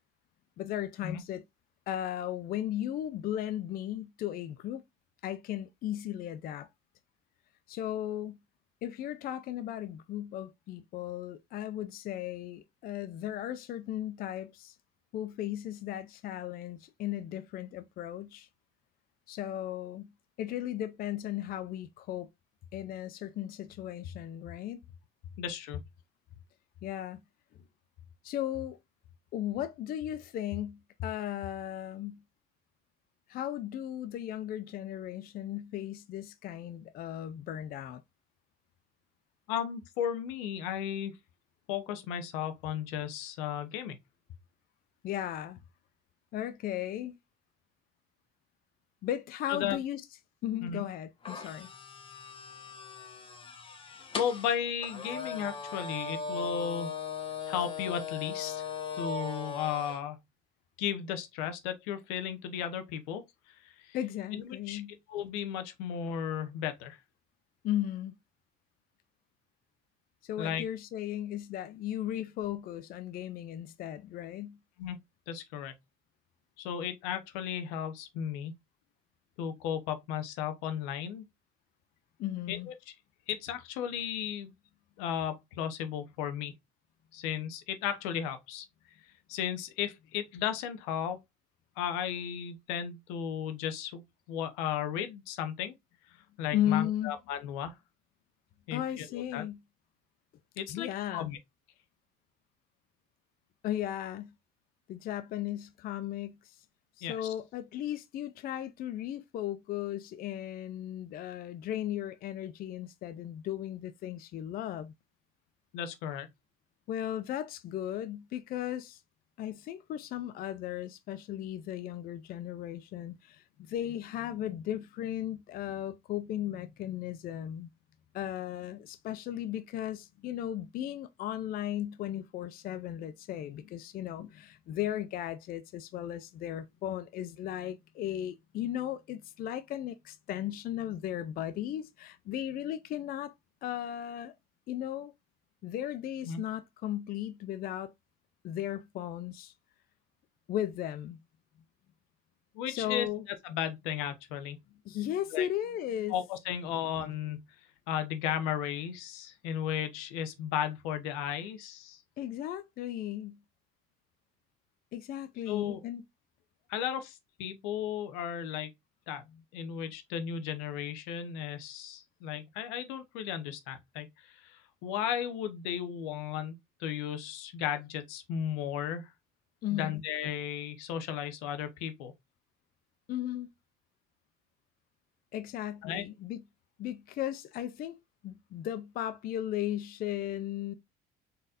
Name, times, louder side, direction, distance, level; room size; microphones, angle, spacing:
voice 1, 0.6-1.4 1.9-4.8 5.2-6.7 7.7-8.4 8.8-14.8 15.1-18.5 19.3-20.1 20.4-22.3 22.7-24.8 26.8-27.2 28.2-28.8 29.3-32.2 33.3-38.0 45.0-45.6 46.3-47.2 49.0-50.0 50.4-51.7 63.9-65.0 67.6-68.2 70.2-74.6 82.2-82.7 96.5-97.2 98.7-99.6 100.7-101.3 103.6-104.3 104.9-106.6 107.0-114.9 116.9-119.0 119.4-127.7 128.1-143.3 143.6-144.3 144.7-145.1 145.6-147.9 148.4-149.5 150.5-151.2 152.7-153.3 154.9-156.1 162.2-163.4 164.9-166.0 179.6-179.9 183.1-183.5 185.3-186.4 186.8-188.0 188.2-190.7, left 12 dB, 55° left, 0.5 m, -36 dB
voice 2, 25.4-25.8 39.5-41.2 41.7-44.0 49.5-49.8 50.6-50.8 54.1-56.9 57.5-58.7 58.9-60.2 60.8-63.2 63.6-64.0 64.3-64.8 65.1-67.0 70.4-70.6 74.8-75.0 75.3-75.7 76.6-78.5 79.4-81.2 82.5-82.7 83.3-84.5 85.0-86.5 87.1-88.7 89.3-91.2 91.8-94.0 94.3-95.7 96.4-97.7 98.7-99.4 100.6-100.9 101.1-101.4 107.0-107.3 115.7-116.3 146.2-146.4 152.5-153.1 153.4-154.6 155.3-155.5 156.1-157.4 157.9-162.0 165.5-165.8 166.7-168.7 169.1-169.2 169.5-179.1 179.7-182.1 185.8-186.0, left 9 dB, 90° left, 0.9 m, -35 dB
sound 1, 51.2-60.0, left 5 dB, 30° left, 1.2 m, -39 dB
4.1 x 3.9 x 2.5 m
supercardioid pair, 105°, 19 cm